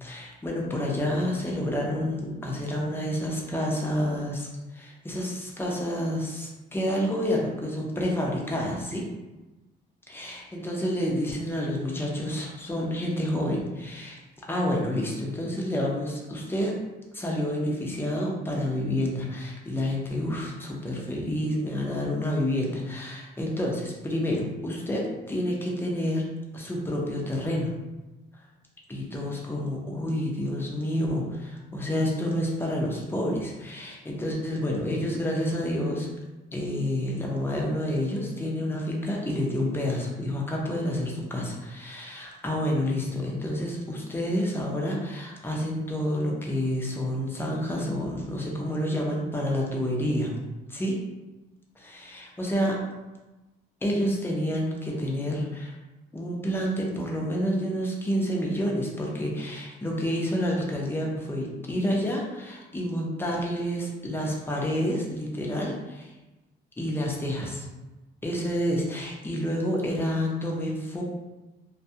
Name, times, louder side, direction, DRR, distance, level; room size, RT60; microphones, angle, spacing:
voice 1, 0.0-4.5 4.7-9.0 10.1-14.2 14.5-16.8 17.1-26.3 26.5-27.7 28.9-36.1 36.5-50.3 50.7-51.0 51.8-52.8 53.8-55.7 56.1-66.1 66.8-67.6 68.2-71.0, equal, 10° left, -2 dB, 0.6 m, -29 dB
2.2 x 2.2 x 2.7 m, 1.1 s
cardioid pair, 90°, 20 cm